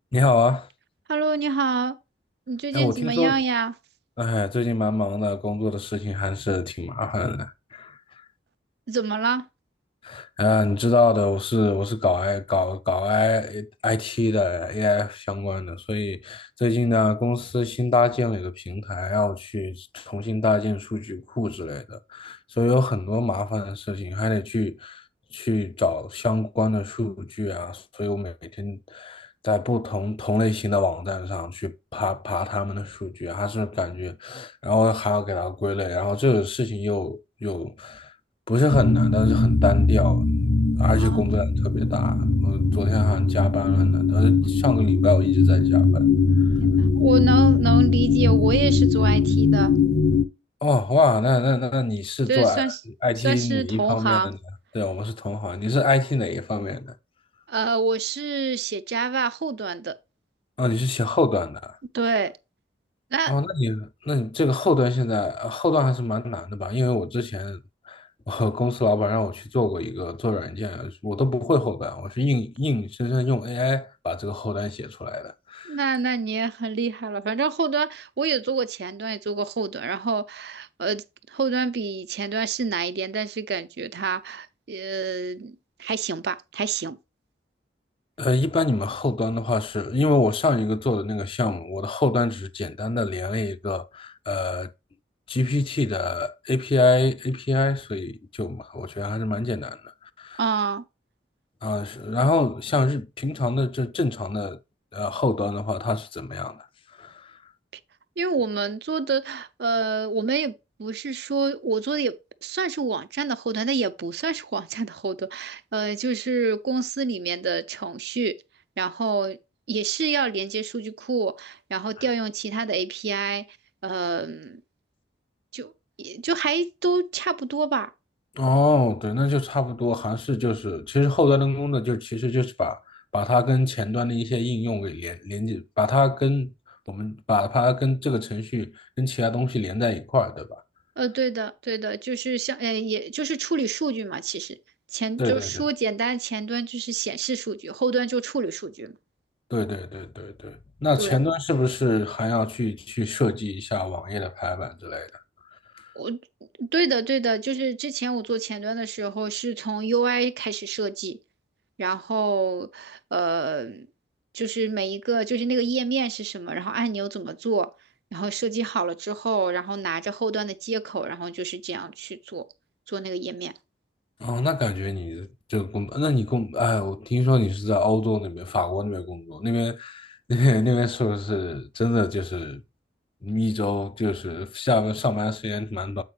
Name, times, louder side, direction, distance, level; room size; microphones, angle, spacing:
voice 1, 0.1-0.7 2.7-3.4 4.2-8.0 10.0-25.0 25.3-38.1 38.5-40.2 40.8-46.1 50.6-52.7 53.0-54.3 54.7-56.9 60.6-61.8 63.3-67.6 67.9-75.8 88.2-94.7 95.3-99.9 100.2-100.4 101.6-104.6 104.9-106.7 107.0-107.3 128.4-140.6 145.2-145.5 149.5-155.2 174.2-182.6 183.2-186.0, left 2 dB, 30° left, 0.4 m, -25 dB
voice 2, 1.1-1.9 2.5-3.7 8.9-9.4 40.9-41.3 46.6-49.7 52.3-52.8 53.2-54.3 57.5-59.9 61.9-62.3 63.1-63.3 75.7-81.0 81.3-85.5 85.8-87.0 100.4-100.8 108.2-110.5 110.8-112.1 112.4-118.3 118.8-119.4 119.7-123.4 123.8-124.6 125.5-125.7 126.0-127.9 141.0-144.6 144.9-148.9 151.0-151.2 156.0-156.2 156.6-161.2 161.8-163.9 164.3-167.7 168.1-172.4 172.9-173.5, right 5 dB, 60° right, 0.5 m, -26 dB
sound 1, 38.7-50.2, left 4 dB, 60° left, 0.7 m, -19 dB
8.1 x 4.9 x 3.3 m
head